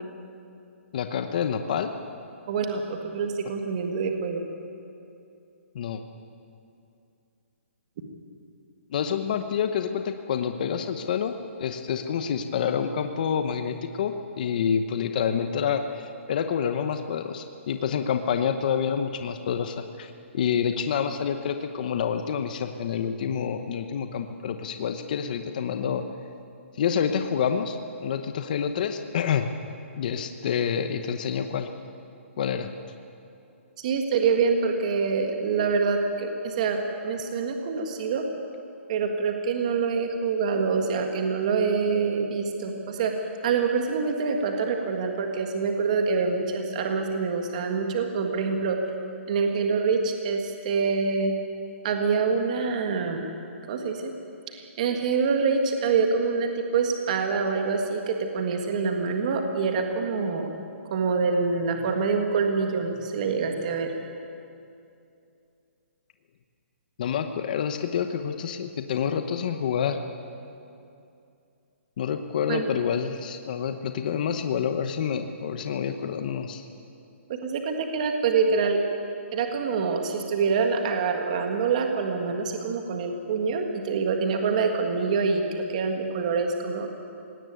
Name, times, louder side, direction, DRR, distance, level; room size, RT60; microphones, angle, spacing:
voice 1, 0.9-1.9 5.7-6.0 8.9-26.0 26.8-29.5 30.0-31.7 32.4-32.7 67.0-70.0 72.0-76.6, left 7 dB, 35° left, 7 dB, 0.9 m, -28 dB
voice 2, 2.5-4.4 33.8-38.2 38.9-43.1 43.4-48.8 49.3-51.3 51.8-53.3 53.7-54.1 54.5-60.5 60.9-63.9 72.5-72.7 77.3-78.8 79.3-86.9, right 5 dB, 35° right, 4 dB, 1.7 m, -26 dB
19.5 x 17.5 x 9.3 m, 2.6 s
hypercardioid pair, 175°, 7 cm